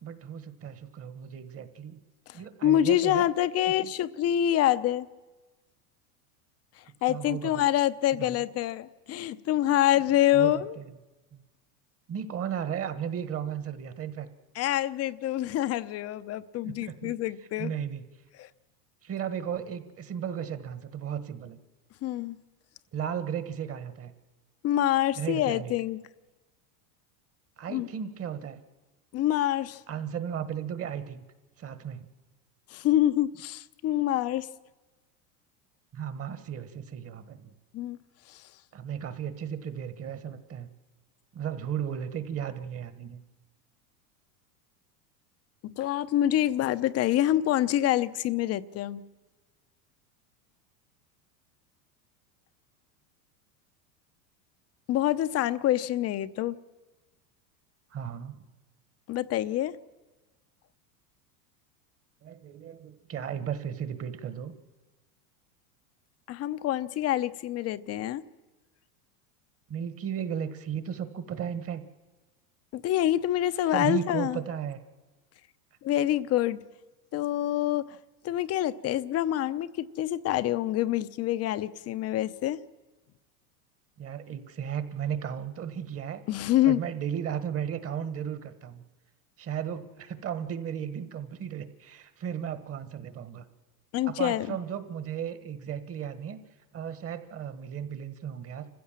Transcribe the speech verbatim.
But हो सकता है शुक्र हो, मुझे एग्जैक्टली मतलब आइडिया मुझे तो है। जहां तक है शुक्र ही याद है। आई हाँ थिंक होगा। तुम्हारा उत्तर पता नहीं। गलत है। तुम हार रहे हो। कोई बात नहीं। नहीं, कौन आ रहा है? आपने भी एक रॉन्ग आंसर दिया था इनफैक्ट। ऐसे तुम हार रहे हो, अब तुम जीत नहीं सकते हो। नहीं नहीं। फिर आप एक और एक सिंपल क्वेश्चन का आंसर तो बहुत सिंपल है। हम्म। लाल ग्रह किसे कहा जाता है? Mars he red I planet. Think. I think क्या होता है? मार्स। आंसर में वहां पे लिख दोगे आई थिंक साथ में? मार्स। हाँ मार्स ही है, वैसे सही जवाब है। हमने काफी अच्छे से प्रिपेयर किया है, ऐसा लगता है। मतलब झूठ बोल रहे थे कि याद नहीं है, याद नहीं है। तो आप मुझे एक बात बताइए, हम कौन सी गैलेक्सी में रहते हैं? बहुत आसान क्वेश्चन है ये तो। हाँ हाँ। बताइए। क्या एक बार फिर से रिपीट कर दो? हम कौन सी गैलेक्सी में रहते हैं? मिल्की वे गैलेक्सी, ये तो सबको पता है इनफैक्ट। तो यही तो मेरा सवाल सभी था। को पता है। Very good. तो तुम्हें क्या लगता है इस ब्रह्मांड में कितने सितारे होंगे मिल्की वे गैलेक्सी में वैसे? यार एग्जैक्ट मैंने काउंट तो नहीं किया है, बट मैं डेली रात में बैठ के काउंट जरूर करता हूँ। शायद वो काउंटिंग मेरी एक दिन कंप्लीट हो जाए, फिर मैं आपको आंसर दे पाऊंगा। अपार्ट चल। फ्रॉम जोक मुझे एग्जैक्टली exactly याद नहीं है। अ, शायद मिलियन बिलियंस में होंगे यार।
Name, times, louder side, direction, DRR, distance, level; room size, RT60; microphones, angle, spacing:
voice 1, 0.0-2.0 2.3-3.3 3.8-3.9 7.1-7.6 8.2-8.4 10.3-10.9 11.3-11.4 12.1-14.3 16.6-17.2 17.6-18.0 19.0-21.6 22.9-24.1 25.2-25.7 27.6-28.6 29.9-31.2 31.6-32.1 35.9-37.5 38.7-40.7 41.3-43.2 57.9-58.4 62.2-64.5 69.7-71.8 73.7-74.8 84.0-86.2 86.6-88.8 89.4-93.4 94.1-96.4 96.7-98.7, right 8 dB, 30° right, 12 dB, 1.5 m, -35 dB
voice 2, 2.3-5.1 7.0-10.8 14.6-17.7 18.4-18.5 22.0-22.4 24.6-26.0 27.7-27.9 29.1-29.8 32.7-34.5 37.7-38.0 38.3-38.4 45.6-49.0 54.9-56.6 59.1-59.7 66.3-68.2 72.7-74.4 75.8-76.6 77.1-78.0 78.2-82.6 86.3-86.8 93.9-94.6, left 13 dB, 35° left, 14 dB, 0.7 m, -26 dB
27.0 x 15.5 x 7.4 m, 1.2 s
supercardioid pair, 125°, 45 cm